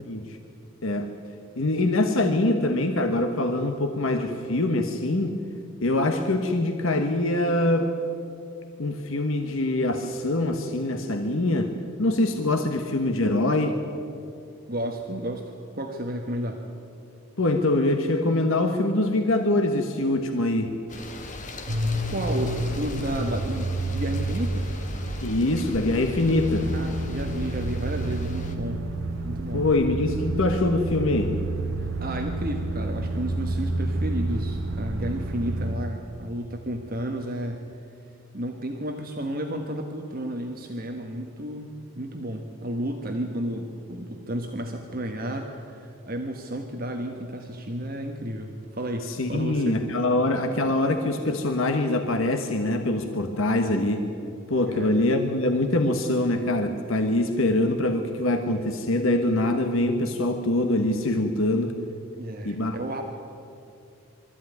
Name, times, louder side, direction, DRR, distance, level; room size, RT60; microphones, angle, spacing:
voice 1, 0.1-0.4 0.8-1.1 1.6-5.4 5.8-7.9 8.8-13.8 17.4-20.7 25.2-26.7 29.5-31.4 49.1-54.1 54.5-61.8 62.4-62.8, left 2 dB, 65° left, 5 dB, 1.3 m, -24 dB
voice 2, 14.7-15.5 15.7-16.6 21.6-21.7 22.0-24.7 26.6-28.9 29.2-29.7 31.8-37.6 38.3-49.8 54.6-54.9 62.2-63.0, right 1 dB, 40° right, 2 dB, 1.3 m, -32 dB
sound 1, 20.9-28.6, left 2 dB, 35° left, 1.7 m, -41 dB
sound 2, 21.7-35.8, right 2 dB, 65° right, 1.3 m, -29 dB
22.5 x 14.0 x 9.4 m, 2.6 s
head